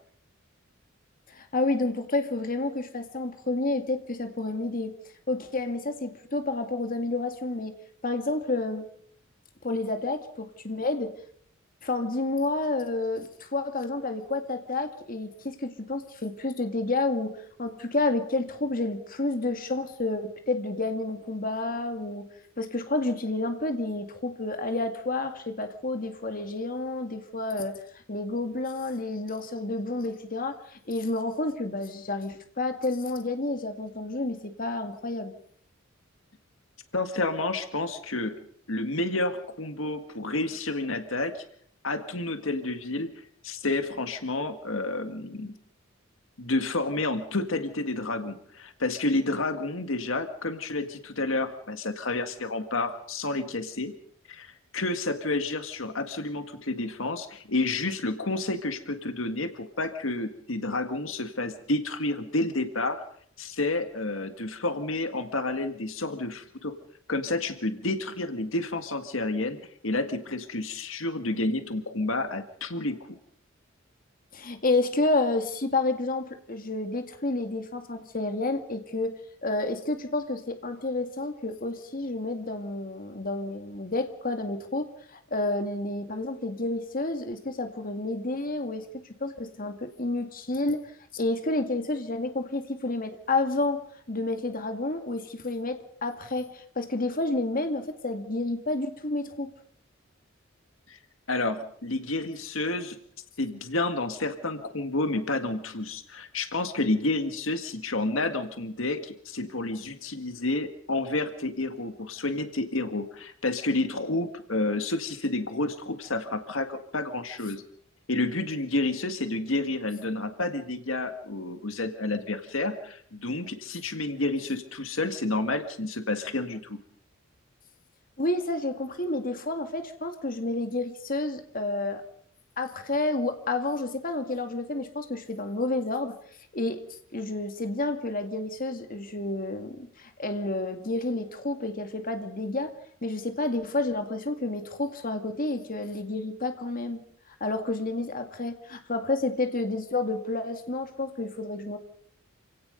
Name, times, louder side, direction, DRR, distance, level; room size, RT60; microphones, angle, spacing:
voice 1, 1.3-4.9 5.3-7.7 8.0-8.8 9.6-11.2 11.8-17.3 17.6-22.3 22.6-27.8 28.1-35.3 74.3-88.8 89.2-90.8 91.1-99.5 128.2-132.0 132.6-136.1 136.5-136.8 137.1-142.7 143.0-147.0 147.4-151.8, left 2 dB, 45° left, 6 dB, 2.2 m, -30 dB
voice 2, 36.9-38.4 38.7-41.4 41.8-45.5 46.4-53.9 54.3-63.0 63.4-66.7 67.1-69.6 69.8-73.1 100.9-101.0 101.3-103.0 103.4-117.6 118.1-126.8, left 2 dB, 75° left, 8 dB, 1.9 m, -30 dB
28.0 x 17.5 x 5.3 m, 0.62 s
head